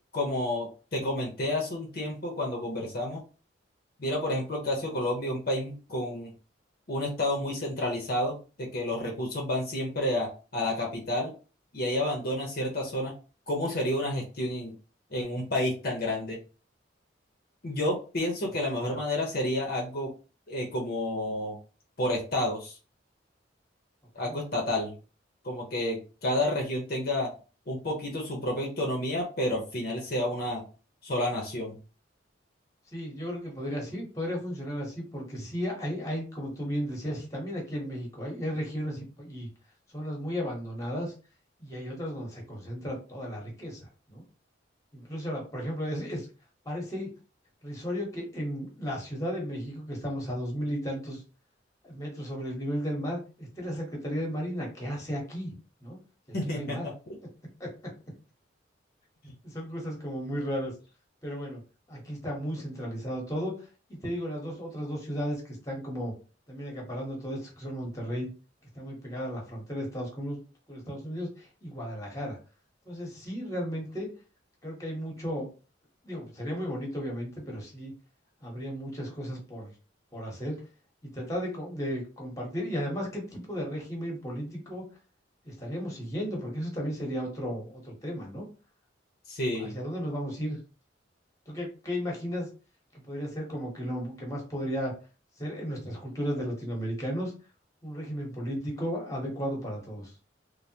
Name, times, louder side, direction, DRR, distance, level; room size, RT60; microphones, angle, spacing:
voice 1, 0.1-3.2 4.0-6.3 6.9-11.3 11.7-13.1 13.5-14.7 15.1-16.4 17.6-20.1 20.5-21.6 22.0-22.8 24.1-24.9 25.4-27.3 27.7-30.6 31.0-31.8 56.3-56.9 89.3-89.7, left 1 dB, 50° left, 0 dB, 0.8 m, -30 dB
voice 2, 32.9-39.5 39.9-41.1 41.6-44.2 44.9-46.3 46.6-47.1 47.6-51.2 51.8-55.5 55.8-56.0 56.4-56.9 57.6-57.9 59.2-60.7 61.2-61.6 61.9-66.1 66.5-68.3 68.7-70.4 70.7-72.4 72.8-74.1 74.6-75.5 76.0-77.9 78.4-79.7 80.1-80.6 81.0-84.9 85.4-88.5 89.6-90.6 91.5-92.5 92.9-94.9 95.4-97.3 97.8-100.1, equal, 15° left, -1 dB, 1.0 m, -34 dB
3.3 x 2.2 x 2.7 m, 0.34 s
head